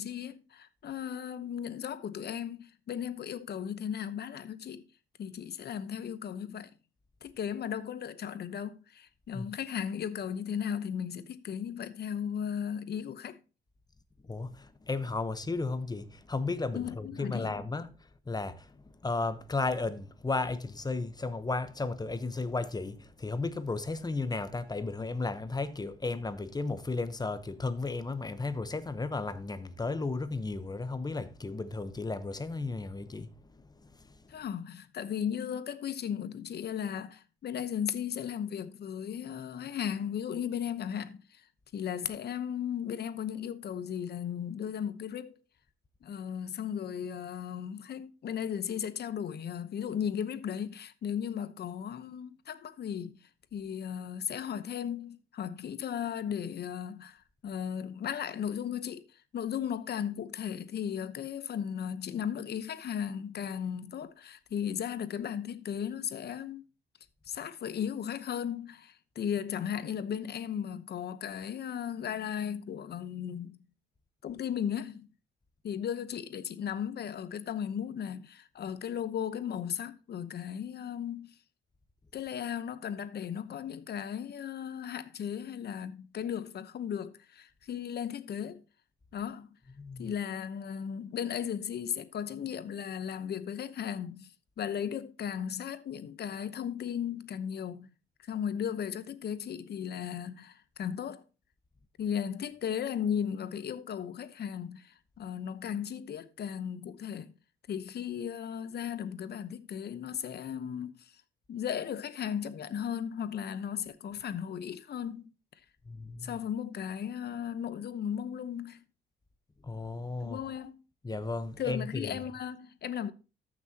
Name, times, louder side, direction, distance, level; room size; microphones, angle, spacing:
voice 1, 0.0-4.8 5.2-6.7 7.2-13.4 16.7-17.6 34.3-41.4 41.7-45.4 46.0-53.2 53.5-59.1 59.3-66.6 67.2-73.6 74.2-75.1 75.6-81.3 82.1-88.6 89.1-89.5 90.0-94.3 94.6-97.9 98.2-101.2 102.0-107.3 107.7-111.1 111.5-115.3 116.2-118.8 120.2-120.8 121.6-123.1, left 8 dB, 55° left, 0.9 m, -36 dB
voice 2, 14.3-17.9 18.3-18.8 19.0-33.7 34.0-34.1 89.8-90.2 115.9-116.4 119.6-120.4 121.0-122.3, left 3 dB, 20° left, 0.9 m, -34 dB
14.0 x 6.2 x 2.8 m
cardioid pair, 90°, 20 cm